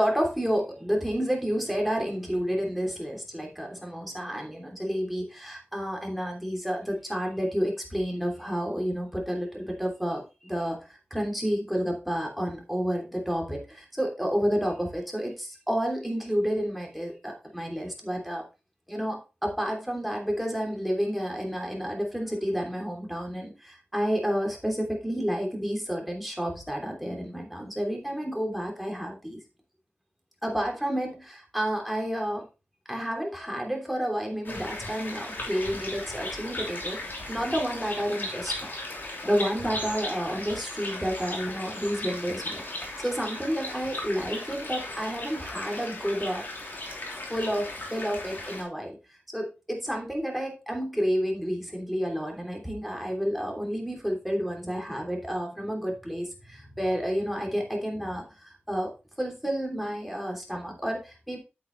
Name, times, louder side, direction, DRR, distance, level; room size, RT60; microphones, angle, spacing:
voice 1, 0.0-18.4 18.9-29.4 30.4-32.5 32.9-38.7 39.0-46.4 47.1-58.9 59.2-61.4, equal, ahead, 0 dB, 3.0 m, -30 dB
sound 1, 34.4-48.6, left 2 dB, 55° left, 3.2 m, -37 dB
8.5 x 8.0 x 3.2 m, 0.30 s
wide cardioid pair, 90°, 4 cm